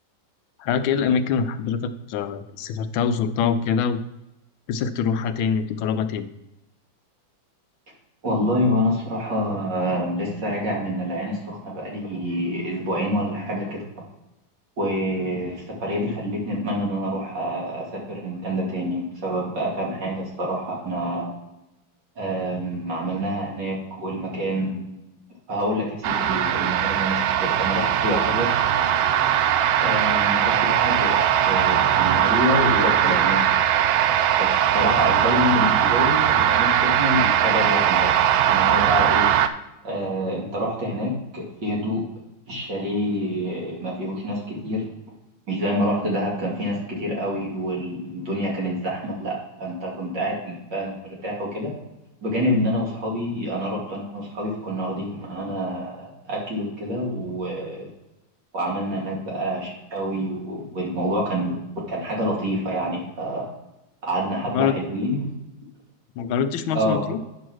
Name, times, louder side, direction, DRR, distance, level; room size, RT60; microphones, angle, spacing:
voice 1, 0.6-4.0 4.7-6.3 64.5-64.8 66.2-67.2, left 7 dB, 90° left, 10 dB, 1.5 m, -24 dB
voice 2, 8.2-13.9 14.8-21.3 22.2-24.8 25.5-28.5 29.8-33.5 34.4-38.1 38.5-39.3 39.8-42.0 42.5-44.8 45.5-51.7 52.2-57.9 58.5-61.6 61.9-63.4 64.0-65.3 66.7-67.0, equal, 65° right, -3 dB, 3.2 m, -27 dB
sound 1, 26.0-39.5, right 10 dB, 90° right, 1.4 m, -20 dB
9.2 x 5.4 x 6.3 m, 0.95 s
omnidirectional pair, 2.1 m